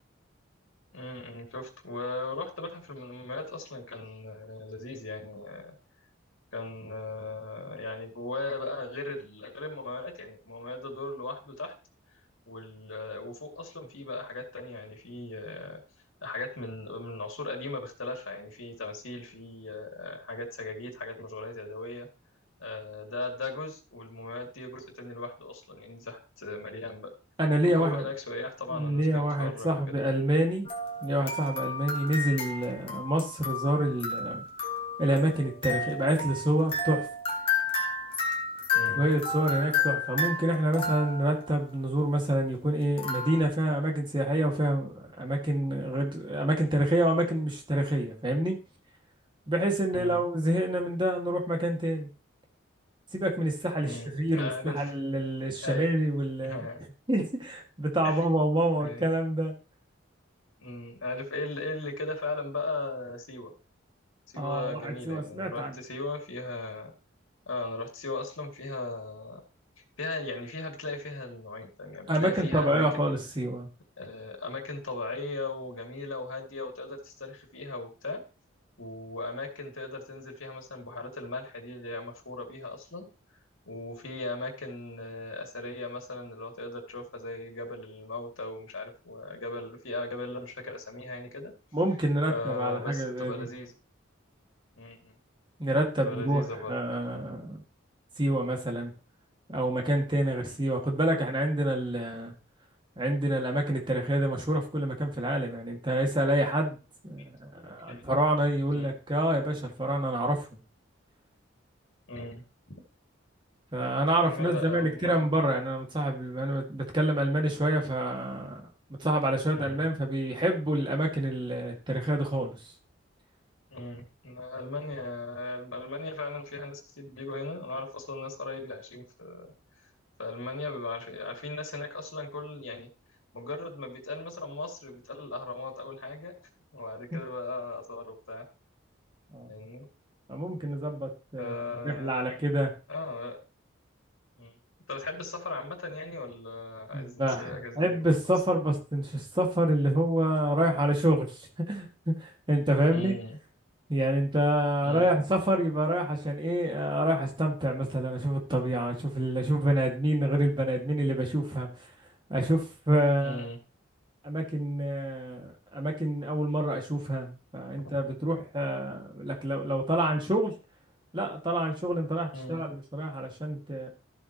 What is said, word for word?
إمم، إمم، شُفت ورُحت متحف المومياوات أصلًا كان لذيذ يعني كان يعني جوّاه بقى غير ال غير المومياوات يعني المومياوات ده دور لوحده تحت وال وفوق أصلًا في بقى حاجات تانية يعني في حاجات من من عصور قديمة باختلافها، يعني في تماثيل، في حاجات سجاجيد، حاجات مشغولات يدوية آآ ده ده جزء والمومياوات دي جزء تاني لوحده أصلًا يعني تحت مليان بقى، أنا ليّا وكلّه واحد هناك سياح طبعًا والناس ليّا واحد بتتفرّج وكده. صاحبي ألماني ليّا واحد صاحبي ألماني نزل مصر زار ال الأماكن التاريخية باعت لي صور تحفة. إمم. شوية صور هناك تحفة، ممكن إحنا مثلًا نرتّب نزور مثلًا يكون إيه، مدينة فيها أماكن سياحية وفيها أماكن غير أماكن تاريخية وأماكن مش تاريخية فاهمني؟ بحيث إن إمم. لو زهقنا من ده نروح مكان تاني. سيبك من الساحل إمم، الشرير يعني بس والساحل ال أيوه. الشمالي وال بتاع بابا وماما أيوه. والكلام ده. إمم، عارف إيه ال إيه اللي كده فعلًا بقى سيوة، آه، سيوة واحد جميلة سيوة يعني أنا سمعت رُحت عنها. سيوة فيها آه، أنا رُحت سيوة أصلًا فيها فيها يعني فيها بتلاقي فيها النوعين فاهم، يعني بتلاقي أماكن فيها طبيعية أماكن خالص سيوة. آآ أماكن طبيعية وجميلة وهادية وتقدر تسترخي فيها وبتاع، وأماكن تقدر تنزل فيها مثلًا بُحيرات الملح دي اللي هي مشهورة بيها أصلًا، وفي أماكن أثرية مثلًا اللي هو تقدر تشوفها زي جبل الموتى ومش عارف وجبل في جبال أنا مش فاكر أساميها يعني كده، ممكن نرتّب على حاجة فبس زي بتبقى دي. لذيذة. إمم، إمم. نرتّب بتبقى لذيذة نروح برضه. سيوة مثلًا أو مكان تاني غير سيوة، خُد بالك إحنا عندنا ال عندنا الأماكن التاريخية دي مشهورة في كل مكان في العالم، يعني أنت اسأل أي حد الفراعنة يقول إمم. لك آه يا باشا الفراعنة أنا أعرفهم. إمم. فأنا أعرف ناس جميلة زمايلي أوي كتيرة من برّه، يعني أنا متصاحب أنا باتكلم ألماني شوية ف متصاحب على شوية إمم. ألمان فبيحبوا الأماكن ال التاريخية دي خالص. إمم، ألمانيا ألمانيا فعلًا فيها ناس كتير بييجوا هنا، أنا أعرف أصلًا ناس قرايبي عايشين في في ألمانيا بيبقوا عارف عارفين الناس هناك أصلًا كل يعني مجرد ما بيتقال مثلًا مصر بيتقال الأهرامات أول حاجة، وبعد كده بقى آثار وبتاع. آه، فاهمني؟ فممكن نضبّط رحلة على آآ كده. آه، إمم، أنت بتحب السفر عامةً يعني والّا عايز أجازة باحب السفر خاصة؟ بس مش السفر اللي هو رايح على شغل أنت فاهمني؟ إمم. يعني أنت إمم. رايح سفر يبقى رايح عشان إيه، آآ رايح أستمتع مثلًا أشوف الطبيعة، أشوف ال أشوف بني آدمين غير البني آدمين اللي باشوفها، أشوف إمم. أماكن أماكن أول مرّة أشوفها، فأنت بتروح لكن لو لو طالع عن شغل، لأ طالع عن شغل أنت رايح إمم. تشتغل مش رايح علشان ت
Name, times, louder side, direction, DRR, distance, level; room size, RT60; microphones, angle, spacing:
voice 1, 0.9-5.7 6.5-11.7 12.5-15.8 16.2-22.1 22.6-27.1 27.8-29.9 32.1-32.2 38.7-39.1 49.9-50.2 53.8-54.9 55.6-55.8 56.4-56.8 58.0-58.2 58.8-59.1 60.6-63.5 64.3-66.9 67.5-69.4 70.0-73.0 74.0-78.2 78.8-83.1 83.7-91.6 92.3-93.7 94.8-95.2 96.0-96.8 100.4-100.6 107.2-107.3 107.8-108.0 108.7-108.9 112.1-112.8 114.2-115.4 119.5-119.9 123.7-129.5 130.2-132.9 133.3-138.5 139.5-139.9 141.4-142.4 142.9-143.4 144.4-144.6 144.9-148.0 152.9-153.4 154.8-155.1 163.2-163.6 167.8-168.0 172.3-172.6, left 2 dB, 85° left, 3 dB, 2.2 m, -37 dB
voice 2, 27.4-28.1 28.7-30.7 31.0-34.4 35.0-37.1 39.0-48.6 49.5-52.1 53.1-56.6 57.1-59.5 64.4-65.8 72.1-73.7 91.7-93.5 95.6-97.6 98.2-98.9 99.5-102.3 103.0-106.8 107.0-110.6 113.7-118.6 119.0-122.6 137.1-137.2 139.3-139.5 140.3-141.5 141.8-142.7 146.9-153.2 153.9-161.9 162.3-163.4 164.2-170.5 171.1-173.9, right 1 dB, 25° right, 2 dB, 1.9 m, -27 dB
sound 1, 30.7-41.5 43.0-43.4, left 4 dB, 25° left, 1.8 m, -32 dB
13.0 x 7.3 x 3.0 m, 0.32 s
head